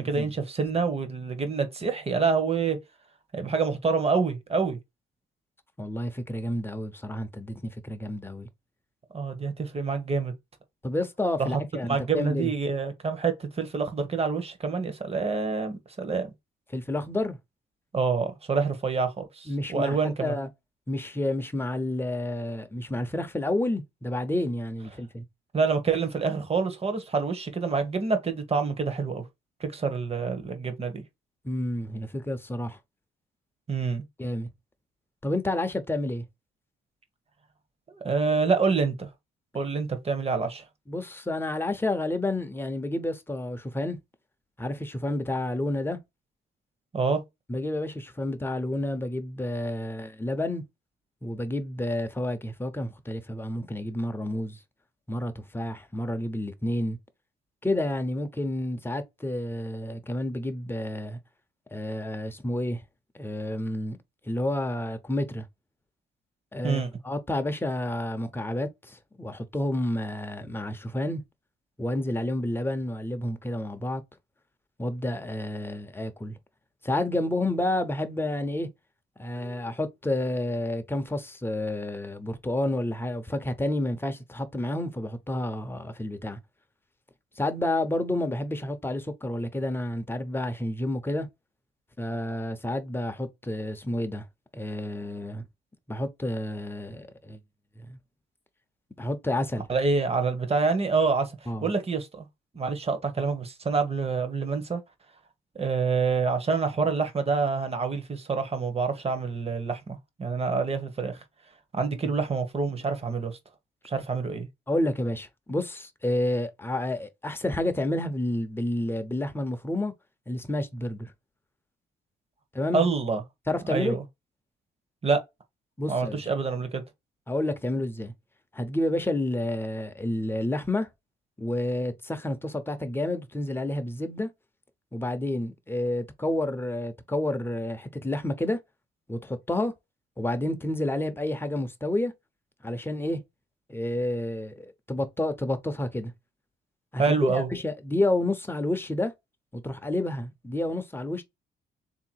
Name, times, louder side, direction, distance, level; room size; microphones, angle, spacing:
voice 1, 0.0-2.8 3.3-4.8 9.1-10.3 11.4-11.6 11.9-16.3 17.9-20.4 25.5-29.2 29.6-31.0 33.7-34.0 37.9-39.1 39.5-40.6 46.9-47.2 66.6-66.9 99.7-102.3 102.5-104.8 105.5-111.2 111.7-113.4 113.8-114.5 122.7-123.2 123.7-124.0 125.0-125.2 125.9-126.8 147.0-147.5, right 4 dB, 30° right, 1.2 m, -27 dB
voice 2, 5.8-8.5 10.8-12.5 16.7-17.4 19.5-20.5 20.9-25.2 31.4-32.8 34.2-34.5 35.2-36.2 40.9-44.0 44.6-46.0 47.5-50.6 51.2-54.6 55.1-57.0 57.6-61.2 61.7-62.8 63.1-64.0 64.2-65.5 66.5-71.2 71.8-74.0 74.8-76.4 76.8-78.7 79.2-86.4 87.4-91.3 92.0-94.2 94.5-95.4 95.9-97.4 97.8-98.0 99.0-99.7 101.5-101.7 114.7-119.9 120.3-121.1 122.5-122.9 123.5-124.0 125.8-126.2 127.3-128.1 128.5-130.9 131.4-134.3 134.9-138.6 139.1-139.7 140.2-142.1 142.6-143.2 143.7-146.1 146.9-149.1 149.5-151.2, left 1 dB, 10° left, 0.8 m, -30 dB
3.4 x 2.9 x 4.5 m
cardioid pair, 90°, 20 cm